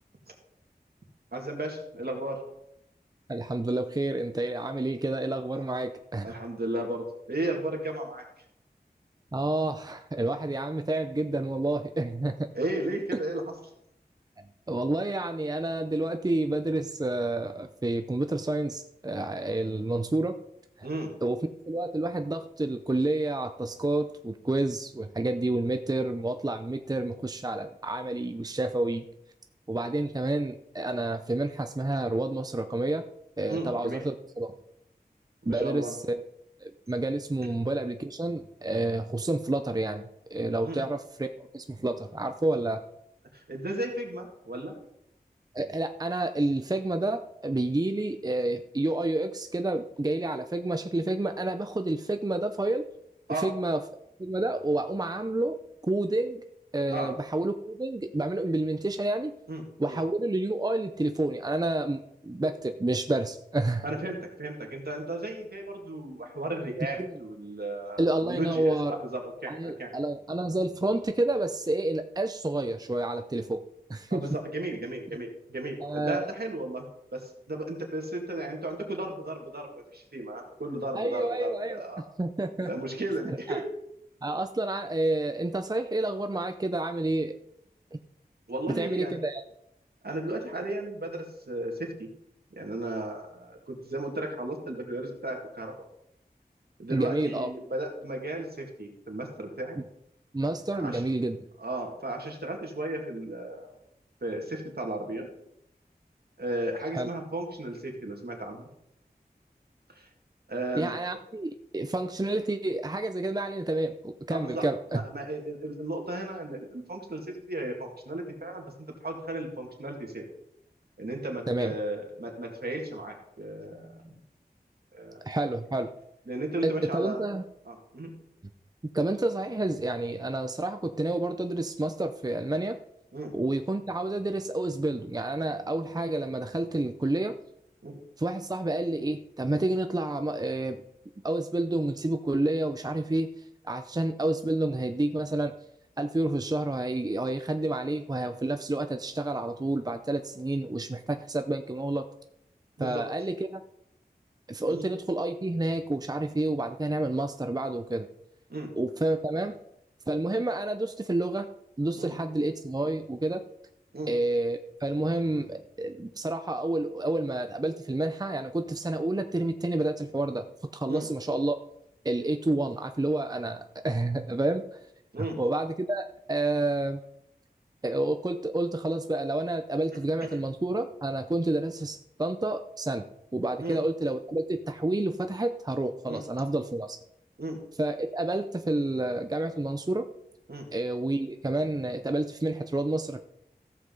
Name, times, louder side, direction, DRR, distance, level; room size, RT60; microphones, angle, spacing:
voice 1, 1.3-2.4 6.2-8.4 12.5-13.5 20.8-21.1 33.5-34.0 35.4-35.9 37.5-37.6 40.6-40.8 43.3-44.7 53.3-53.5 56.9-57.1 59.5-60.0 63.8-69.9 74.1-82.0 82.6-83.7 88.5-89.2 90.0-92.1 92.6-95.9 96.8-99.8 100.8-101.0 101.6-103.7 104.2-105.3 106.4-108.7 109.9-110.1 110.5-110.9 114.3-114.6 114.9-120.3 121.0-124.2 124.9-125.2 126.3-127.3 127.7-128.1 133.1-133.3 137.8-137.9 152.8-153.1 154.7-154.8 158.5-158.7 162.0-162.1 163.9-164.1 170.9-171.1 175.1-175.4 180.3-180.4 183.6-183.8 186.1-186.2 187.4-187.6 190.5-190.7, right 1 dB, 70° right, 1 dB, 2.1 m, -35 dB
voice 2, 3.3-6.3 9.3-12.5 14.7-20.4 20.8-20.9 21.2-21.4 21.7-29.0 29.7-33.0 33.4-34.5 35.4-36.1 36.6-42.8 45.5-52.9 53.4-53.8 54.2-55.6 55.8-56.4 56.7-59.3 59.8-63.8 67.0-67.1 68.0-69.0 69.5-73.6 73.9-74.2 75.8-76.3 81.0-81.8 82.2-82.7 83.5-83.6 84.2-87.4 87.9-88.0 88.8-89.4 96.9-97.5 100.3-101.4 106.9-107.1 110.7-115.0 121.5-121.7 125.3-125.9 126.6-127.4 128.9-132.8 133.3-137.3 138.2-140.8 141.2-143.3 143.6-145.5 146.0-152.0 152.8-153.6 154.5-158.1 158.8-159.6 160.1-161.5 161.8-163.4 164.1-170.4 170.7-171.6 172.0-174.8 175.2-177.0 177.8-183.1 183.3-187.0 187.8-190.1 190.7-193.2, right 2 dB, 25° right, 8 dB, 0.5 m, -29 dB
14.5 x 7.5 x 3.9 m, 0.80 s
wide cardioid pair, 50°, 17 cm